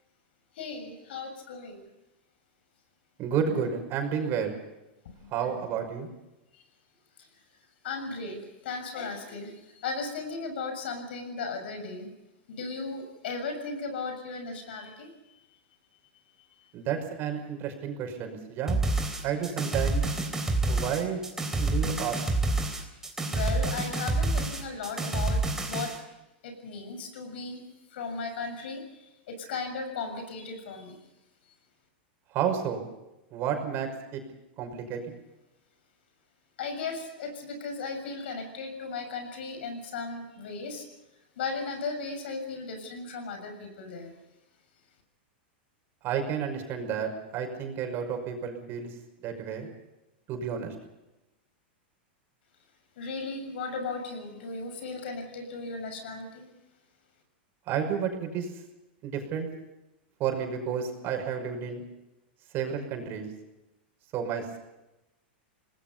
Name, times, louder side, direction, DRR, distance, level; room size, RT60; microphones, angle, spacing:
voice 1, 0.6-1.8 5.4-5.5 7.8-8.4 8.6-9.5 9.8-12.1 12.5-15.1 23.3-25.9 26.4-27.6 27.9-28.8 29.3-30.9 36.6-40.8 41.4-44.1 53.0-56.5, left 4 dB, 75° left, 7 dB, 6.8 m, -36 dB
voice 2, 3.2-4.6 5.3-6.1 16.7-18.8 19.2-20.0 20.7-21.2 21.6-22.2 32.3-32.8 33.3-34.2 34.6-35.1 46.0-48.9 49.2-49.7 50.3-50.7 57.7-58.5 59.0-59.5 60.2-61.8 62.5-63.3 64.1-64.6, right 7 dB, 40° right, 4 dB, 5.7 m, -31 dB
sound 1, 18.7-26.0, right 2 dB, 10° right, 3.8 m, -28 dB
26.5 x 20.0 x 5.5 m, 0.97 s
hypercardioid pair, 125°, 6 cm